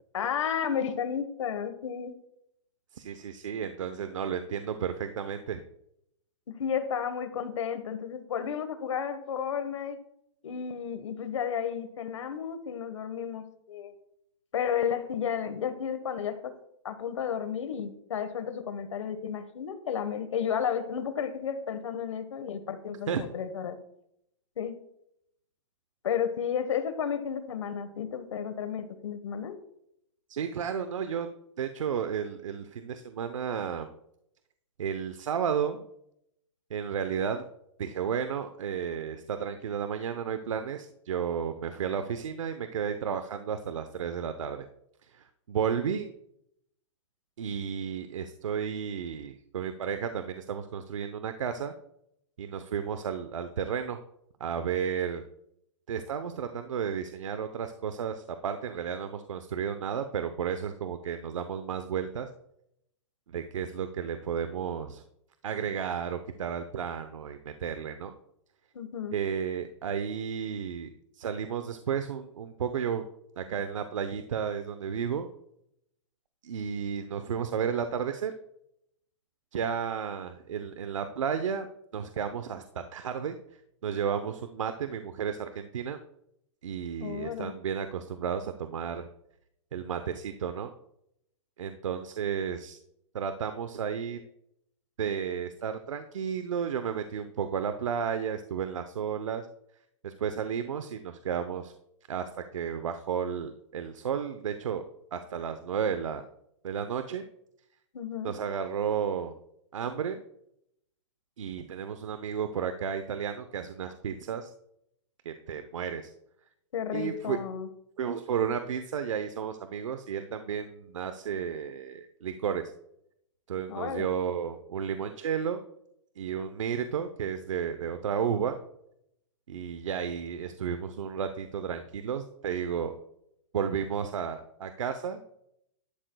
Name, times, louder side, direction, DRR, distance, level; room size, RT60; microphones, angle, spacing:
voice 1, 0.1-2.2 6.5-10.0 10.4-13.9 14.5-16.5 16.8-23.7 24.6-24.8 26.0-29.6 68.7-69.2 87.0-87.5 107.9-108.3 116.7-117.7 123.7-124.1, left 8 dB, 75° left, 10 dB, 1.3 m, -32 dB
voice 2, 2.9-5.6 23.1-23.2 30.3-31.3 31.6-33.9 34.8-35.8 36.7-37.5 37.8-44.7 45.0-46.1 47.4-51.7 52.4-54.0 54.4-55.2 55.9-62.3 63.3-65.0 65.4-68.1 69.1-70.9 71.1-73.1 73.4-75.3 76.4-78.3 79.5-81.7 81.9-86.0 86.6-89.1 89.7-90.7 91.6-92.8 93.1-94.2 95.0-99.5 100.0-101.7 102.1-104.8 105.1-106.2 106.6-107.2 108.2-109.3 109.7-110.2 111.4-114.5 115.2-116.1 116.9-117.4 118.0-122.7 123.5-125.6 126.2-128.6 129.5-132.9 133.5-135.2, right 7 dB, 90° right, 9 dB, 0.8 m, -32 dB
12.0 x 11.5 x 2.3 m, 0.77 s
hypercardioid pair, 170°, 16 cm